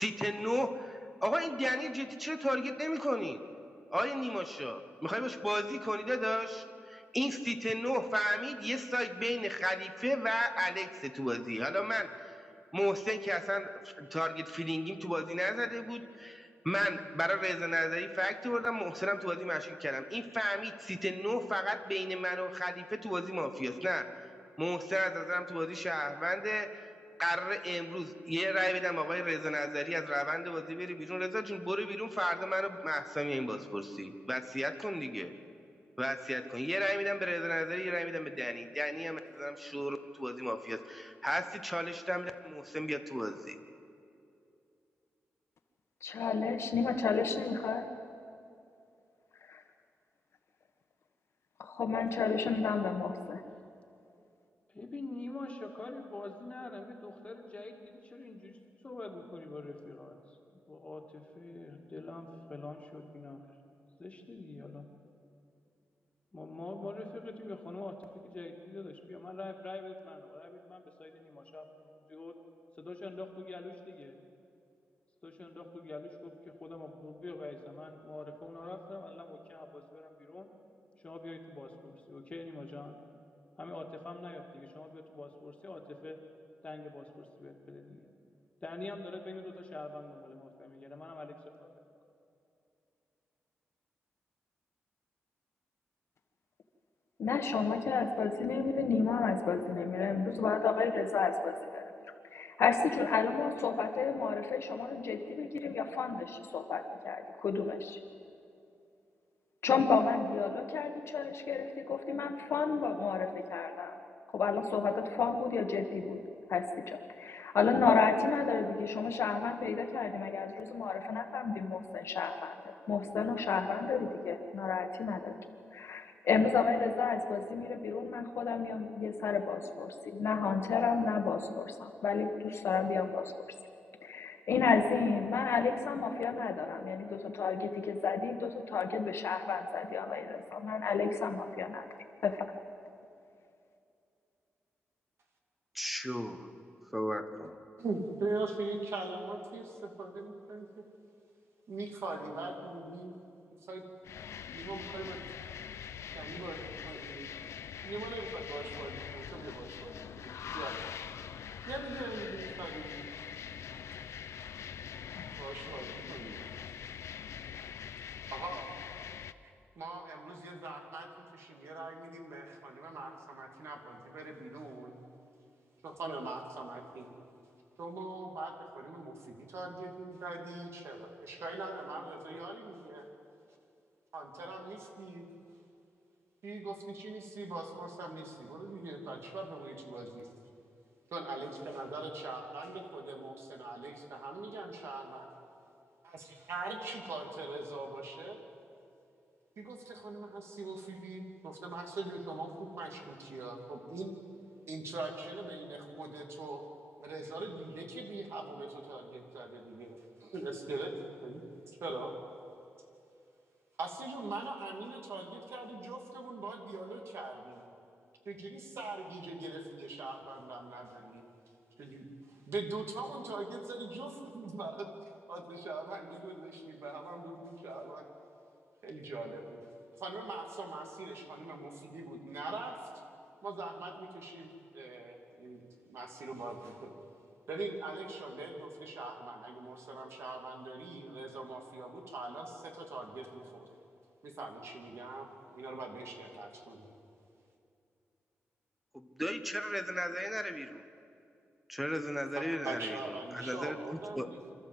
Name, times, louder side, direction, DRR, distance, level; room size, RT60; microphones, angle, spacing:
voice 1, 0.0-3.4 3.9-12.3 12.7-24.1 24.6-26.8 27.2-35.3 36.0-43.6 145.7-146.5 146.9-147.5 248.9-250.8 251.7-253.0 253.3-253.8 254.2-254.3, equal, ahead, 8 dB, 1.1 m, -34 dB
voice 2, 46.0-47.9 49.5-49.6 51.6-53.4 97.2-101.8 102.3-108.0 109.6-113.9 114.3-116.2 116.5-122.5 122.9-125.3 125.7-133.3 134.0-141.8 142.2-142.5, left 5 dB, 65° left, 6 dB, 1.5 m, -31 dB
voice 3, 54.7-63.4 64.0-64.9 66.3-72.3 72.8-74.2 75.2-80.5 81.0-83.0 83.6-86.2 86.6-88.0 88.6-91.8, left 2 dB, 25° left, 2 dB, 1.9 m, -45 dB
voice 4, 147.8-150.8 151.7-153.2 153.7-153.9 154.5-155.2 156.1-157.3 157.8-160.7 161.6-163.0 165.3-166.4 168.3-168.7 169.8-175.0 175.8-177.1 177.8-183.0 184.1-185.2 186.4-190.3 191.1-195.3 196.0-198.4 199.6-204.1 204.7-206.6 207.0-212.1 213.8-217.6 218.2-221.2 221.8-224.9 225.3-228.0 228.8-229.6 230.0-232.9 233.4-235.6 235.9-236.9 237.5-243.7 244.2-246.9 252.4-254.5, right 2 dB, 70° right, 2 dB, 2.8 m, -42 dB
sound 1, 154.0-169.3, left 8 dB, 85° left, 0.6 m, -44 dB
26.5 x 13.5 x 8.0 m, 2.6 s
wide cardioid pair, 140°, 5 cm